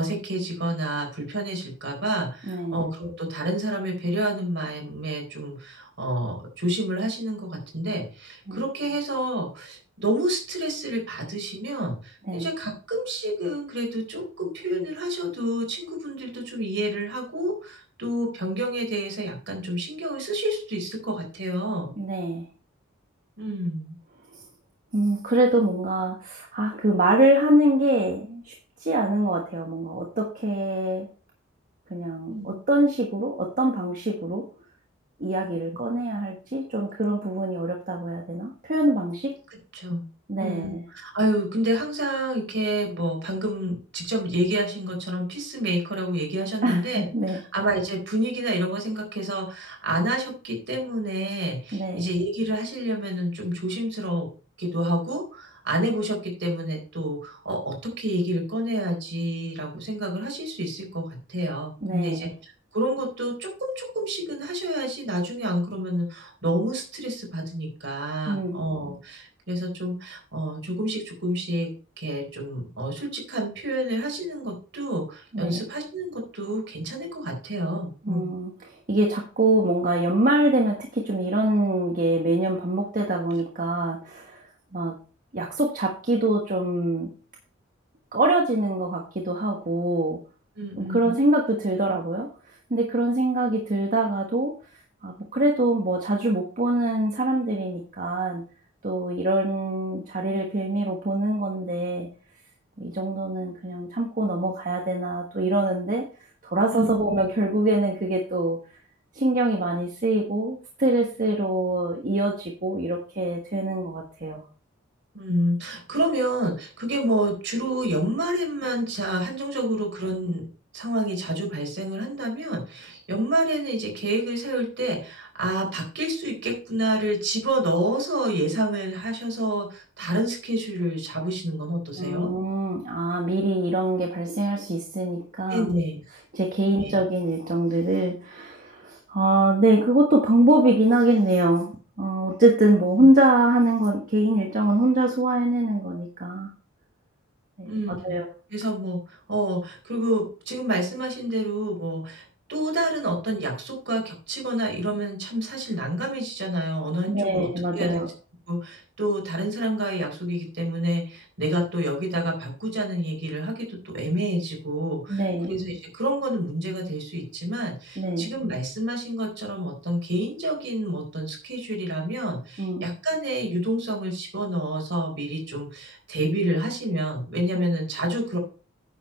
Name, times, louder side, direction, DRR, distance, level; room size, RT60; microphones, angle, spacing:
voice 1, 0.0-21.9 23.4-24.0 32.3-32.5 39.7-40.0 40.4-54.3 54.6-62.3 62.7-71.7 72.0-78.3 90.6-91.1 106.7-106.9 115.1-120.4 120.7-132.3 135.5-136.0 136.8-137.0 142.9-143.1 147.6-148.2 148.5-158.0 158.5-178.4, right 1 dB, 60° right, 1 dB, 4.2 m, -28 dB
voice 2, 2.5-2.8 8.5-8.6 12.3-12.5 22.0-22.4 24.9-28.5 28.8-31.1 31.9-34.4 35.2-39.3 40.3-40.8 46.6-47.4 51.7-52.1 61.8-62.3 68.3-68.6 75.3-75.6 78.0-78.5 78.9-84.4 84.7-84.9 85.3-87.1 88.1-90.2 90.8-92.3 92.7-94.5 95.0-98.4 98.8-102.1 102.8-106.0 106.4-108.6 109.1-114.4 132.0-135.7 136.3-146.5 147.6-147.7 148.0-148.3 157.1-158.1 165.1-165.5 168.0-168.3 172.6-172.8, right 1 dB, 45° right, 1 dB, 1.4 m, -24 dB
10.0 x 6.8 x 4.3 m, 0.36 s
head